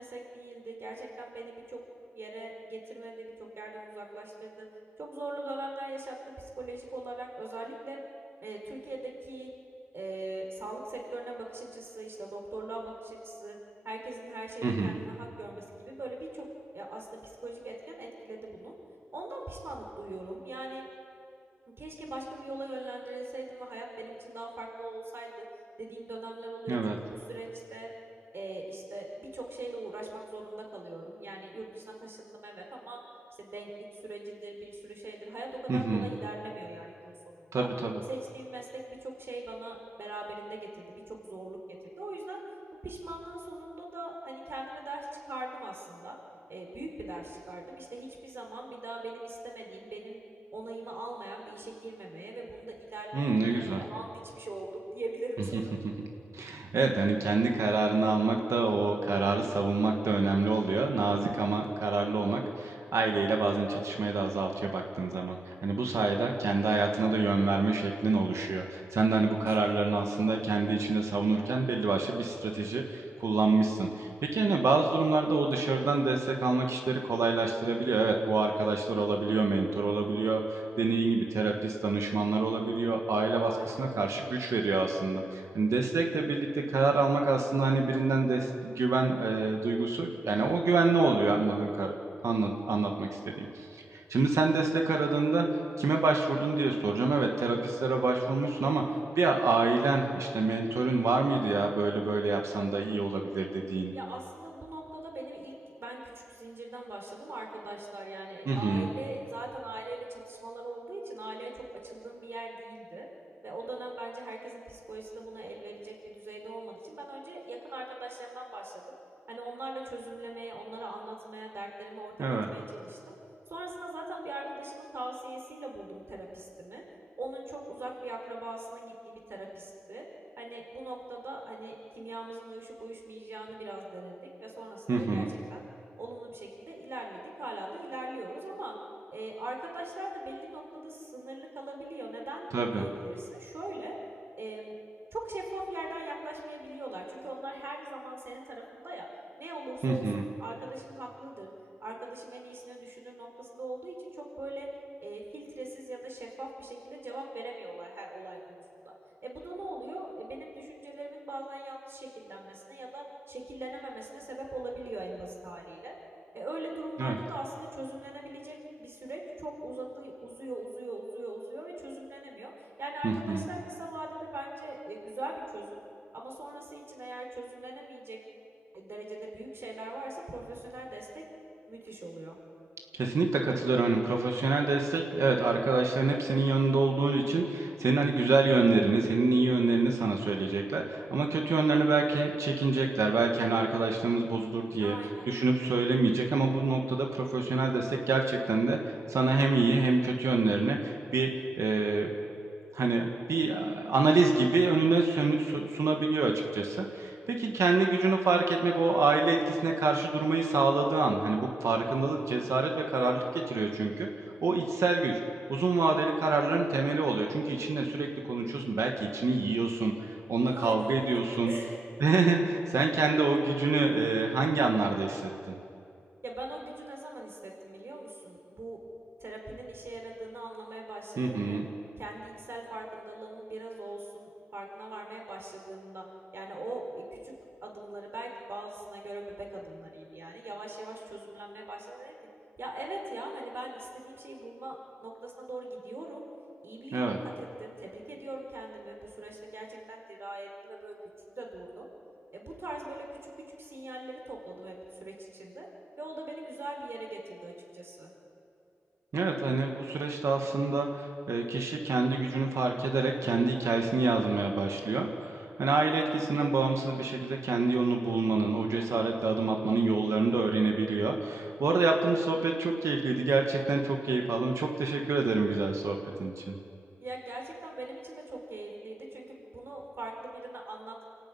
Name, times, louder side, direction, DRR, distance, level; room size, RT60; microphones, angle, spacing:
voice 1, 0.0-1.8 2.1-4.7 5.0-8.0 8.4-9.5 9.9-13.6 13.8-16.4 16.7-18.7 19.1-20.9 21.8-25.4 25.8-27.9 28.3-33.0 33.4-37.7 38.1-41.6 42.0-42.4 42.8-46.2 46.5-50.2 50.5-55.7 69.6-70.0 83.4-83.9 98.6-99.0 103.9-105.5 105.8-113.1 113.4-118.9 119.3-123.1 123.5-126.8 127.2-130.1 130.4-135.2 135.5-135.6 136.0-138.7 139.1-144.0 144.4-144.7 145.1-149.1 149.4-151.5 151.8-154.7 155.0-158.9 159.2-166.0 166.3-172.5 172.8-175.8 176.1-178.2 178.7-181.2 181.7-182.4 194.8-195.3 212.9-213.4 220.4-221.7 226.2-228.8 229.2-231.6 232.0-236.0 236.3-237.3 237.6-242.2 242.6-244.8 245.0-246.2 246.6-251.0 251.4-251.9 252.3-253.3 253.6-254.7 255.0-255.7 256.0-258.1 271.7-272.1 277.0-281.1, right 2 dB, 55° right, 2 dB, 4.8 m, -41 dB
voice 2, 14.6-15.0 26.7-27.0 35.7-36.1 37.5-38.0 53.1-53.8 55.5-55.9 56.3-92.0 92.2-95.5 95.8-98.8 99.2-103.9 108.5-108.9 122.2-122.5 134.9-135.3 142.5-142.8 149.8-150.2 167.0-167.2 173.0-173.4 182.9-195.0 195.3-201.3 201.6-202.1 202.7-214.1 214.4-215.2 215.5-221.5 222.0-225.6 231.2-231.7 246.9-247.2 259.1-276.6, right 3 dB, 85° right, 3 dB, 1.9 m, -27 dB
28.5 x 14.0 x 9.7 m, 2.5 s
wide cardioid pair, 115°, 5 cm